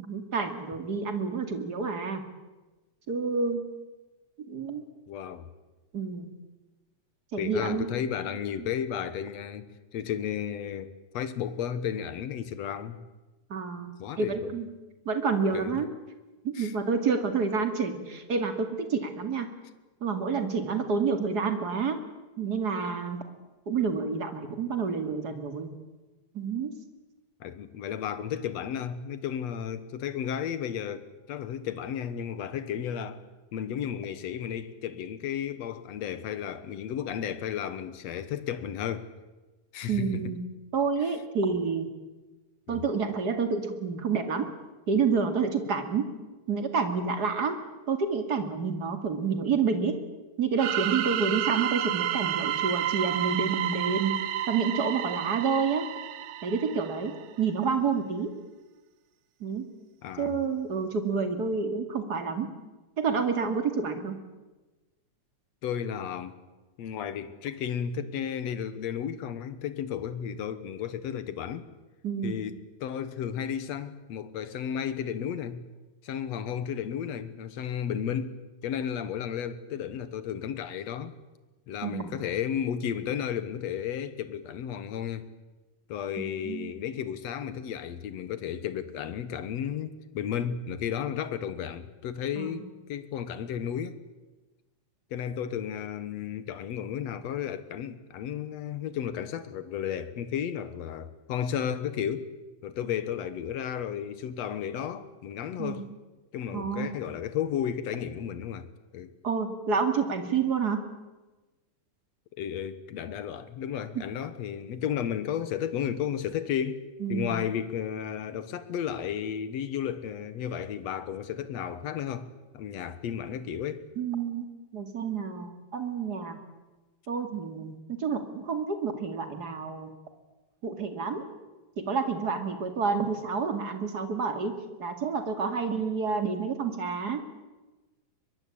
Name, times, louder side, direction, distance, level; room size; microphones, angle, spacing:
voice 1, 0.0-2.2 3.1-3.7 4.4-4.8 5.9-6.3 7.3-7.9 8.6-8.7 13.5-13.9 14.2-14.7 15.1-15.9 16.4-19.5 20.0-22.0 22.4-23.2 23.7-25.7 26.3-26.7 39.9-40.4 40.7-41.9 42.7-44.4 44.9-46.1 46.5-47.6 47.9-50.0 50.4-54.1 54.5-55.9 56.4-58.3 59.4-59.7 60.2-62.5 63.0-64.2 72.0-72.4 81.8-82.1 86.2-86.7 92.4-92.6 105.6-105.9 106.5-106.9 109.2-110.8 114.0-114.1 117.0-117.4 124.0-124.5 124.7-126.4 127.1-129.9 130.6-131.3 131.8-134.5 134.8-137.2, right 5 dB, 35° right, 2.5 m, -29 dB
voice 2, 5.1-5.5 7.4-10.9 11.1-13.0 14.0-14.5 15.5-15.8 16.6-16.8 27.4-33.2 33.5-39.1 39.7-40.4 41.0-41.1 42.7-42.8 60.0-60.4 65.6-66.4 66.8-71.6 72.2-75.6 76.0-78.4 78.6-81.2 81.7-85.3 85.9-94.0 95.1-102.3 102.6-105.9 106.3-108.7 108.9-109.1 112.4-122.3 122.5-123.9, left 9 dB, 65° left, 2.3 m, -33 dB
sound 1, 50.6-57.2, right 12 dB, 75° right, 2.3 m, -31 dB
23.0 x 22.5 x 8.6 m
omnidirectional pair, 3.5 m